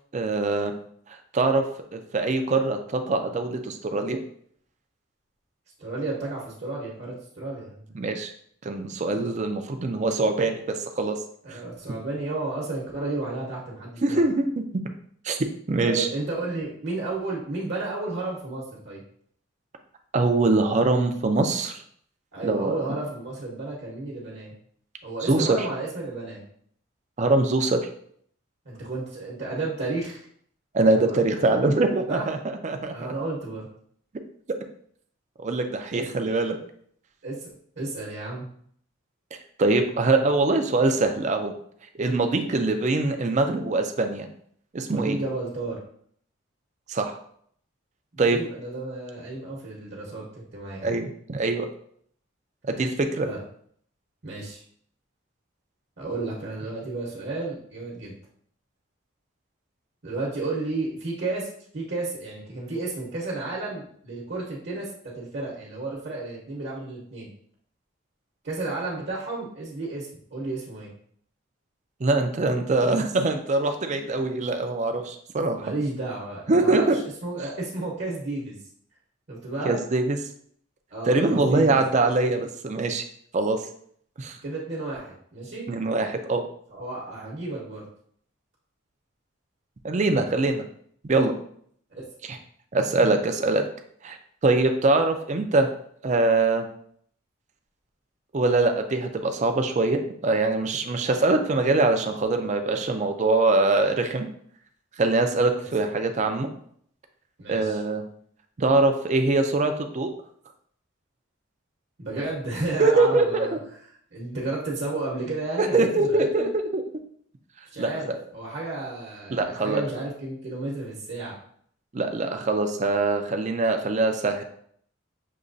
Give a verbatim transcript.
آآ تعرف في أي قارة تقع دولة أستراليا؟ استراليا تقع في استراليا، قارة استراليا. ماشي، كان سؤال المفروض إن هو ثعباني بس خلاص. آه، ثعباني هو اصلا القارة دي لوحدها تحت محدش بيعرف. طيب ماشي. انت قول لي مين اول مين بنى اول هرم في مصر طيب؟ أول هرم في مصر؟ ايوه، اول لو هرم في مصر اتبنى كان مين اللي بناه؟ هو اسم الهرم زوسر. على اسم اللي بناه. هرم زوسر. انت كنت انت اداب تاريخ. أنا ده التاريخ فعلا. صح. انا قلت برضه. أقول لك دحيح، اسال خلي بالك. اسال اسال يا عم. طيب ه- والله سؤال سهل أهو. المضيق اللي بين المغرب وأسبانيا اسمه مضيق إيه؟ جبل طارق. صح. طيب. ده ده قديم قوي في الدراسات، تكتب معايا يعني. أيوه أيوه، أدي الفكرة. طيب ماشي. اقول لك انا دلوقتي بقى سؤال جامد جدا. دلوقتي قول لي في كاس في كاس يعني كان في اسم كاس العالم لكرة التنس بتاعت الفرق، اللي هو الفرق اللي الاتنين بيلعبوا ضد الاتنين. كاس العالم بتاعهم اس ليه اسم، قول لي اسمه ايه. لا أنت أنت أنت رحت بعيد قوي، لا أنا ما أعرفش بصراحة. ماليش دعوة، ما تعرفش اسمه اسمه كاس ديفيس. شفت بقى. كاس ديفيس. اه تقريبا والله ديفيس عدى ده. عليا بس ماشي خلاص. كده اتنين واحد ماشي. اتنين واحد اه. هو هجيبك برضه. خلينا خلينا. يلا. اسأل. أسألك أسألك. طيب تعرف إمتى آه ولا لا دي هتبقى صعبة شوية، آه يعني مش مش هسألك في مجالي علشان خاطر ما يبقاش الموضوع آه رخم. خليني أسألك في اسأل. حاجات عامة. ماشي. آه تعرف إيه هي سرعة الضوء؟ بجد اعرف. انت جربت تسابقه قبل كده يعني وجبت سؤال كده؟ مش لا عارف، لا. هو حاجة لا حاجة مش خلاص. عارف كم كيلومتر في الساعة. لا لا خلاص، آه خلينا خلينا سهل.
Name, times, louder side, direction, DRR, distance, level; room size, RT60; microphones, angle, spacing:
voice 1, 0.1-0.7 1.3-1.6 1.9-4.2 7.9-8.3 8.6-10.6 11.0-11.1 11.5-11.6 14.0-14.5 15.2-15.4 15.7-16.1 20.1-21.8 22.4-22.7 25.2-25.6 27.2-27.8 30.7-33.1 35.4-36.6 39.6-41.5 42.0-44.3 44.7-45.2 46.9-47.2 48.2-48.4 50.8-51.7 52.7-53.3 72.0-75.7 76.5-77.0 79.6-80.2 81.1-83.0 83.3-83.6 84.2-84.4 85.7-86.4 89.8-90.6 91.0-91.3 92.3-92.4 92.7-93.6 94.0-94.2 94.4-95.7 96.0-96.7 98.3-104.3 105.0-106.5 107.5-108.0 108.6-110.1 112.8-113.6 115.6-116.8 117.8-118.2 119.3-119.8 121.9-124.4, right 2 dB, 35° right, 6 dB, 0.4 m, -23 dB
voice 2, 5.8-8.0 11.4-14.2 15.8-19.0 22.3-24.5 25.0-26.4 28.6-30.2 30.9-31.5 32.1-32.3 32.8-33.7 35.9-36.0 37.2-37.5 37.8-38.5 44.9-45.8 48.1-50.3 50.5-51.0 53.2-53.4 54.2-54.6 56.0-58.1 60.0-61.5 61.7-64.9 65.1-67.3 68.4-70.9 75.6-76.9 77.2-78.6 79.3-79.8 80.9-81.8 84.4-85.7 86.7-87.9 91.9-92.0 105.6-105.7 107.4-107.8 112.0-113.6 114.1-116.5 117.7-121.4, right 2 dB, 55° right, -3 dB, 1.0 m, -32 dB
6.4 x 2.9 x 2.6 m, 0.63 s
head